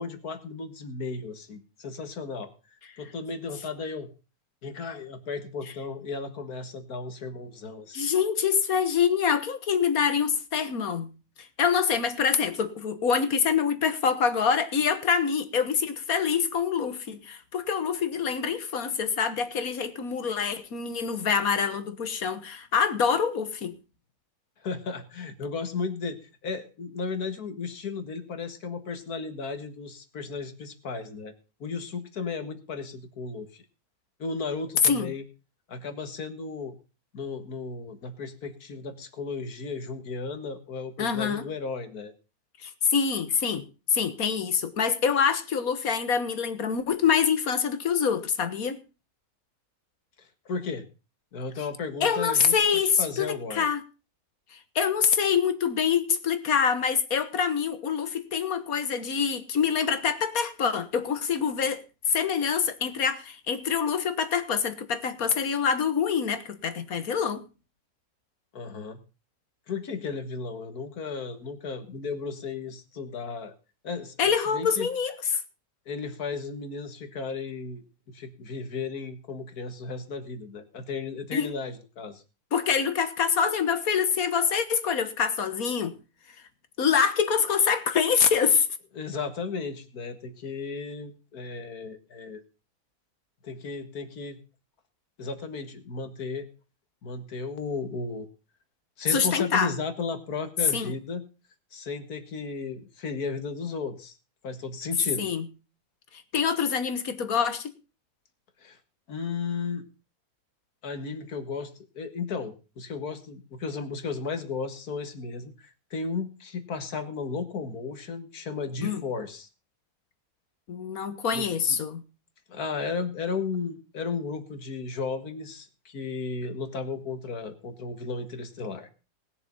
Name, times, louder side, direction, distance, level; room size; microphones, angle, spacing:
voice 1, 0.0-2.5 3.0-4.1 4.6-8.0 24.6-31.3 31.6-33.6 34.2-35.2 35.7-36.7 37.1-42.1 50.2-50.9 51.3-52.6 53.0-53.7 68.5-69.0 69.7-73.5 73.8-74.9 75.9-77.8 78.1-82.2 89.0-92.4 93.4-94.4 95.2-96.5 97.0-98.3 99.0-101.2 101.7-104.2 104.4-105.3 108.6-108.8 109.1-109.8 110.8-119.5 121.3-121.5 122.5-128.9, left 4 dB, 90° left, 2.1 m, -34 dB
voice 2, 7.9-11.1 11.6-23.8 34.8-35.1 41.0-41.4 42.6-48.8 52.0-53.8 54.8-61.8 62.1-67.5 74.2-75.1 81.3-81.5 82.5-85.9 86.8-88.7 99.1-99.7 100.7-100.9 105.2-105.5 106.3-107.7 118.8-119.0 120.7-122.0, left 6 dB, 70° left, 1.8 m, -25 dB
19.5 x 6.9 x 5.3 m
omnidirectional pair, 1.6 m